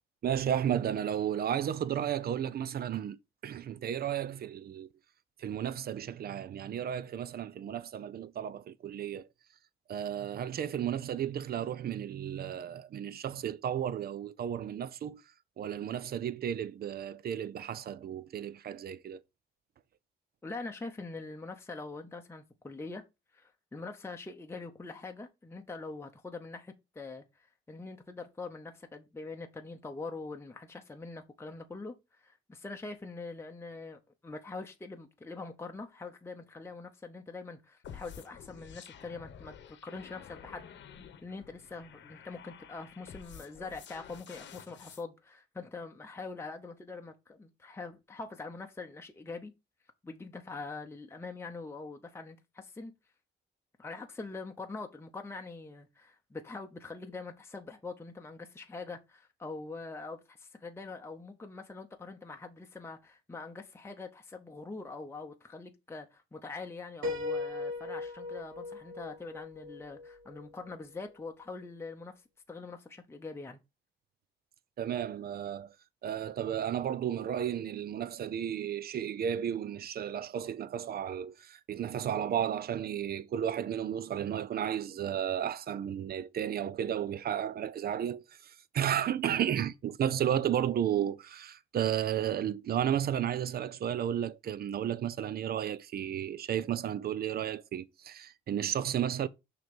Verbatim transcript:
ماشي يا احمد، انا لو لو عايز اخد رايك اقول لك مثلا انت ايه رايك في ال- في المنافسه بشكل عام؟ يعني ايه رايك في مثلا في المنافسه ما بين الطلبه في الكليه؟ آه، هل شايف المنافسه دي بتخلق روح من ال- من الشخص يتطور او يطور من نفسه، ولا المنافسه دي بتقلب بتقلب بحسد وبتقلب حاجات زي كده؟ لا، انا شايف ان المنافسه لو انت مثلا في الكليه، المنافسه شيء ايجابي وكل حاجه. ان انت لو هتاخدها من ناحيه آه، ان انت تقدر تطور من نفسك بما ان التانيين طوروا وان محدش احسن منك والكلام ده كله. بس انا شايف ان لان ما تحاولش تقلب تقلبها مقارنه، حاول دايما تخليها منافسه، ان انت دايما تحاول تبقى احسن من الناس التانيه، ما ما تقارنش نفسك بحد. لان انت لسه انت ممكن تبقى في موسم الزرع بتاعك وممكن يبقى في موسم الحصاد. فانت حاول على قد ما تقدر ما تح- تحافظ على المنافسه، لانها شيء ايجابي وبيديك دفعه للامام يعني، او دفعه ان انت تتحسن. على عكس المقارنات، المقارنة يعني بتحاول بتخليك دايما تحسسك بإحباط وإن أنت ما أنجزتش حاجة، أو أو بتحسسك دايما، أو ممكن مثلا لو أنت قارنت مع حد لسه ما ما أنجزش حاجة تحسسك بغرور، أو أو تخليك متعالي يعني. أو فأنا عشان كده بنصح إن أنت تبعد عن ال- عن المقارنة بالذات، وتحاول المنافسة تستغل المنافسة بشكل إيجابي يعني. تمام. آه، آه، طب انا برضو من رايي ان المنافسه دي شيء ايجابي، وان الش- الاشخاص يتنافسوا على يتنافسوا على بعض عشان ي- كل واحد منهم يوصل ان هو يكون عايز آه، احسن من التاني او كده، ويحقق مراكز عاليه. وفي نفس الوقت برضو آه، لو انا مثلا عايز اسالك سؤال، اقول لك اقول لك مثلا ايه رايك في شايف مثلا تقول لي ايه رايك في ان الشخص مثلا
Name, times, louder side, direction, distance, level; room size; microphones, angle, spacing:
voice 1, 0.2-3.2 3.4-4.9 5.4-9.3 9.9-15.2 15.6-19.2 74.8-75.7 76.0-99.3, right 10 dB, 50° right, 0.5 m, -33 dB
voice 2, 20.4-23.0 23.3-40.7 41.2-49.5 50.0-52.9 53.8-72.1 72.5-73.6, left 3 dB, 10° left, 0.7 m, -44 dB
sound 1, 37.8-45.0, left 8 dB, 65° left, 1.0 m, -50 dB
Piano, 67.0-70.8, left 3 dB, 75° right, 1.3 m, -38 dB
6.2 x 3.0 x 5.3 m
cardioid pair, 90°, 20 cm